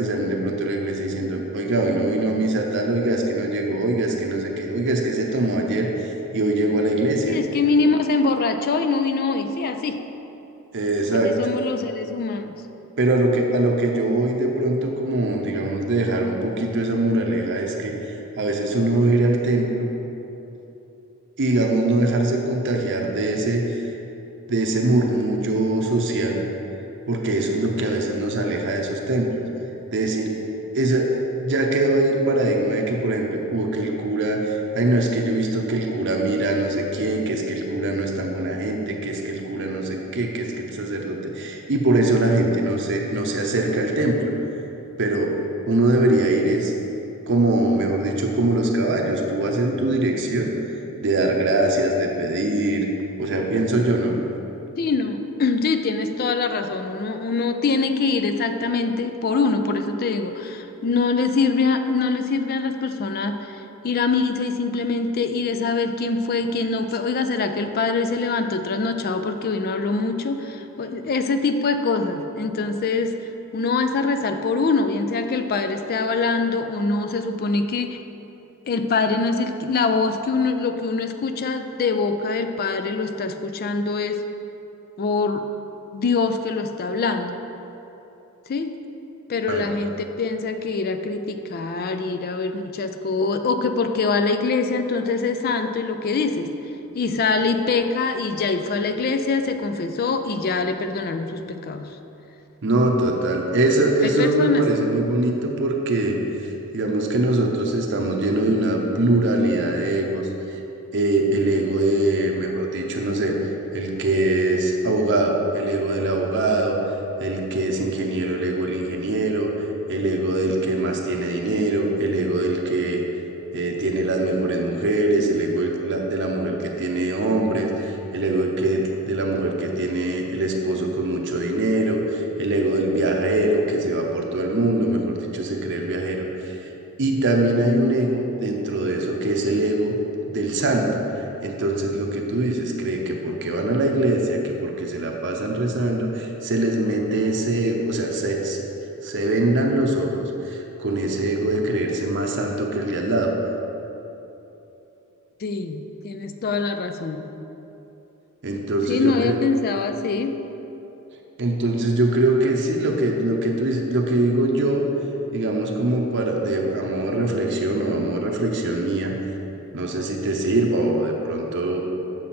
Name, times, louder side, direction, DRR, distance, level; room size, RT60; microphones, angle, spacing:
voice 1, 0.0-7.4 10.7-11.4 13.0-19.9 21.4-23.9 24.5-26.5 27.1-29.4 29.9-30.4 30.7-44.3 45.0-45.3 45.7-46.7 47.3-50.5 51.0-52.8 53.2-54.2 89.5-89.7 102.6-110.6 110.9-113.3 113.7-116.8 117.2-123.0 123.5-136.6 137.0-139.9 140.2-148.6 149.0-153.3 158.4-159.4 161.4-164.8 165.3-169.1 169.7-171.8, right 2 dB, 55° right, 1 dB, 0.8 m, -22 dB
voice 2, 7.3-10.0 11.1-12.5 54.8-73.2 73.5-78.0 78.7-84.3 85.0-85.5 85.9-87.3 88.5-88.8 89.3-96.6 96.9-102.0 104.0-104.7 155.4-157.4 158.9-160.4, left 4 dB, 45° left, 8 dB, 0.4 m, -24 dB
7.4 x 6.2 x 4.3 m, 3.0 s
head